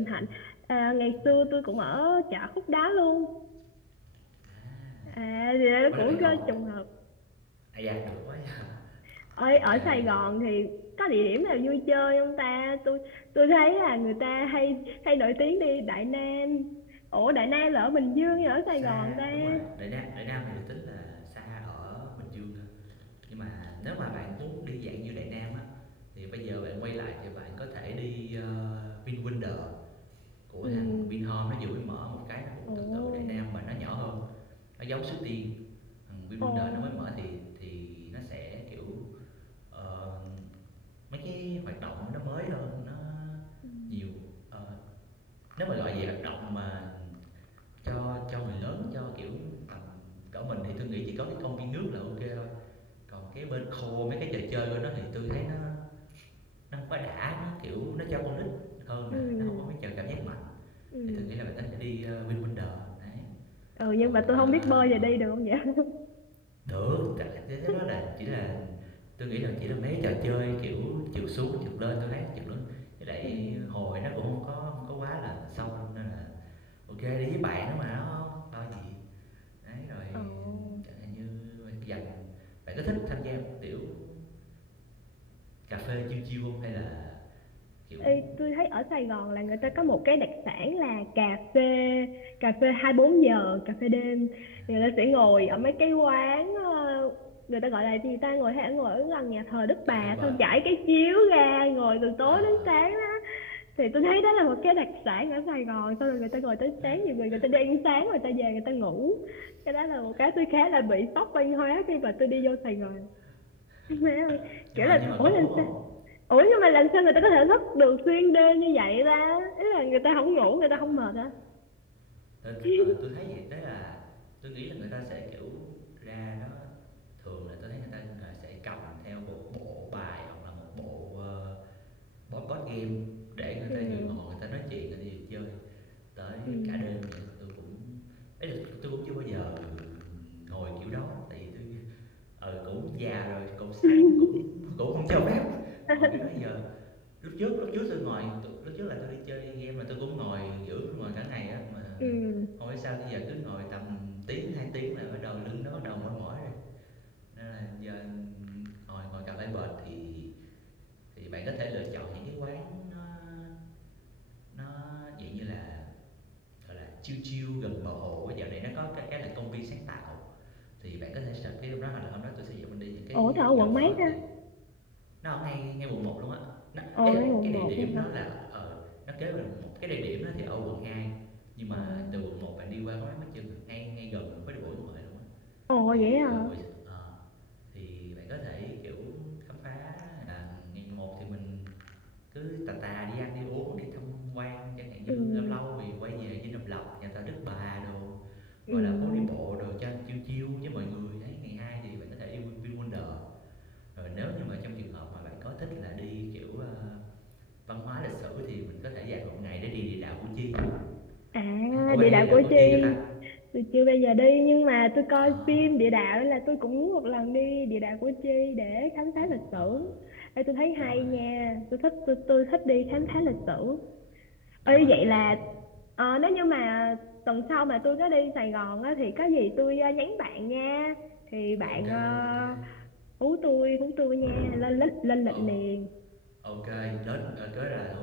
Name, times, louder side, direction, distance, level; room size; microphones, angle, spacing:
voice 1, 0.0-3.3 5.2-6.8 9.4-10.7 11.0-16.7 17.1-19.6 30.6-31.2 32.7-33.4 36.4-37.2 43.6-44.0 59.1-59.7 60.9-61.4 63.8-65.9 67.7-67.8 73.2-73.7 80.1-80.8 88.0-92.1 92.4-97.2 97.5-113.1 113.9-114.4 114.8-115.5 116.3-121.3 122.6-123.0 133.7-134.2 136.5-136.9 143.8-144.4 145.9-146.4 152.0-152.5 173.1-174.2 177.0-178.0 181.7-182.2 185.7-186.5 195.1-195.6 198.7-199.3 211.3-212.9 213.5-219.9 220.2-223.8 224.7-225.4 226.0-227.0 227.3-231.0 231.3-232.7 233.2-235.9, left 3 dB, 70° left, 0.8 m, -25 dB
voice 2, 4.5-5.2 5.9-6.4 7.7-8.8 9.7-10.1 18.3-18.4 18.8-22.6 23.3-25.6 26.2-29.7 30.5-34.2 34.8-35.5 36.1-39.1 39.7-40.5 41.1-43.4 43.9-44.2 44.5-44.7 45.6-47.1 47.8-52.5 53.1-55.8 56.7-58.5 58.9-60.5 61.1-63.3 64.0-65.2 66.7-68.7 69.2-72.6 73.0-76.3 77.0-79.0 79.6-82.3 82.7-84.3 85.7-87.2 87.9-88.3 89.6-89.7 95.4-95.6 99.9-100.4 102.2-102.7 106.8-106.9 107.3-107.4 113.8-113.9 114.7-115.7 120.7-121.2 122.4-124.0 124.4-126.7 127.2-131.5 132.3-133.0 133.3-135.6 136.2-138.0 138.4-141.8 142.4-146.6 147.2-152.2 152.6-156.5 157.4-160.3 161.2-163.5 164.5-165.9 166.7-170.2 170.8-174.2 175.2-176.4 176.7-178.7 179.1-181.1 181.6-185.2 185.9-187.1 187.7-191.7 192.3-198.1 198.7-203.2 204.0-207.0 207.7-210.6 211.7-213.0 215.2-215.6 219.2-219.8 220.8-221.2 222.9-223.4 224.6-225.3 231.6-232.6 234.2-234.5 235.3-235.5 236.4-238.0, right 1 dB, 65° right, 5.1 m, -37 dB
28.5 x 11.0 x 9.0 m
head